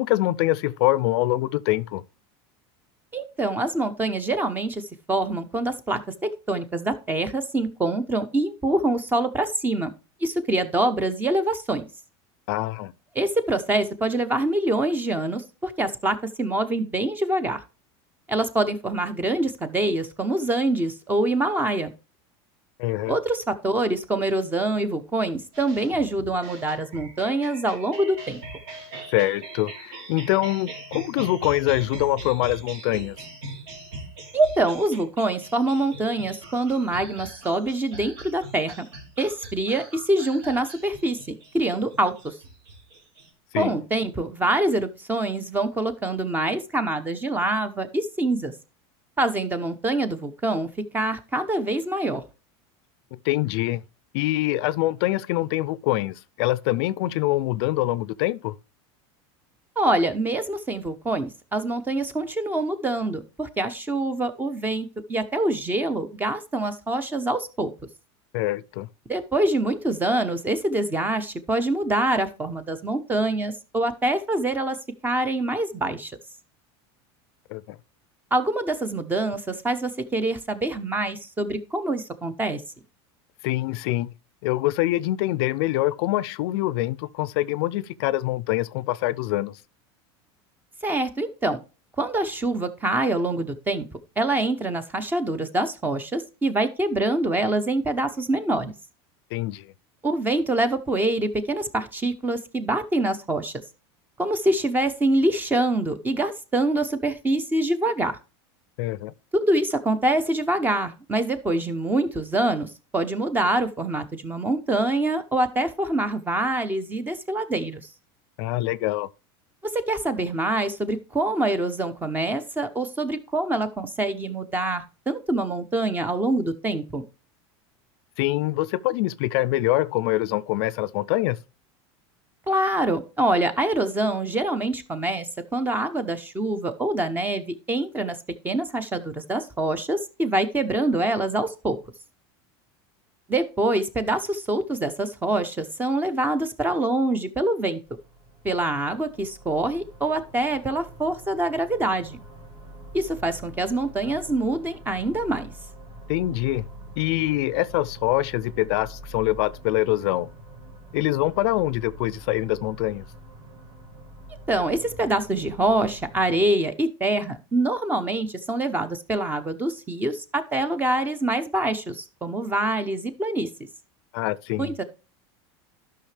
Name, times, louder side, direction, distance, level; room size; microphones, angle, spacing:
voice 1, 0.0-2.0 12.5-12.9 22.8-23.2 29.1-33.2 43.5-43.8 53.1-53.8 54.1-58.5 68.3-68.9 77.5-77.8 83.4-84.1 84.4-89.5 99.3-99.7 108.8-109.1 118.4-119.1 128.2-131.4 156.1-156.6 157.0-160.3 160.9-163.1 174.1-174.7, left 17 dB, 70° left, 0.4 m, -24 dB
voice 2, 3.1-4.8 5.1-9.9 10.2-11.9 13.1-17.6 18.3-21.9 23.1-28.4 34.3-38.9 39.2-42.4 43.6-48.5 49.2-50.7 50.9-52.2 59.8-67.7 69.1-74.8 75.0-76.1 78.3-82.6 90.8-91.6 92.0-93.8 94.2-98.7 100.0-103.5 104.2-108.2 109.3-117.8 119.6-127.0 132.5-135.3 135.5-138.2 138.4-141.8 143.3-147.8 148.4-152.2 152.9-155.5 164.5-173.5 174.6-174.8, right 2 dB, 15° right, 0.8 m, -25 dB
sound 1, 25.5-43.3, right 2 dB, 70° right, 3.0 m, -41 dB
sound 2, 147.9-166.5, right 1 dB, 35° right, 2.3 m, -45 dB
12.0 x 5.9 x 3.3 m
supercardioid pair, 135°, 14 cm